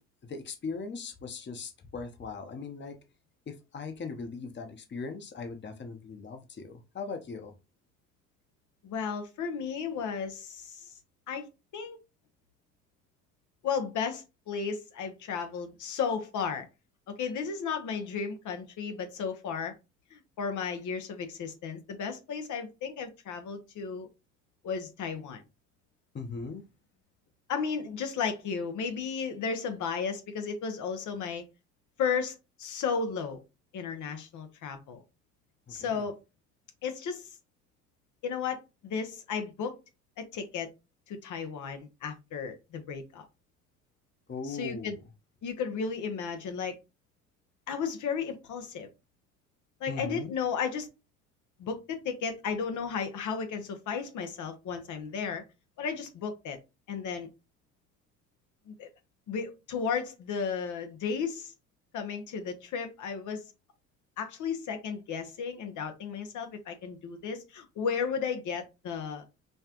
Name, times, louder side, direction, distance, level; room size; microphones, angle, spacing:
voice 1, 0.2-3.0 3.5-7.5 26.1-26.6 35.7-36.0 44.3-45.0 49.9-50.3, left 4 dB, 35° left, 0.9 m, -39 dB
voice 2, 8.8-10.9 11.3-11.5 11.7-12.0 13.6-16.7 17.1-19.7 20.1-24.1 24.6-25.4 27.5-31.4 32.0-33.4 33.7-35.0 35.7-36.2 36.8-37.2 38.2-39.8 40.2-40.7 41.1-43.2 44.5-45.0 45.4-46.8 47.7-48.9 49.8-50.9 51.6-55.4 55.8-56.6 56.9-57.3 58.7-58.9 59.3-61.5 61.9-63.5 64.2-69.2, left 6 dB, 75° left, 1.0 m, -34 dB
5.6 x 2.3 x 2.9 m
cardioid pair, 90°, 30 cm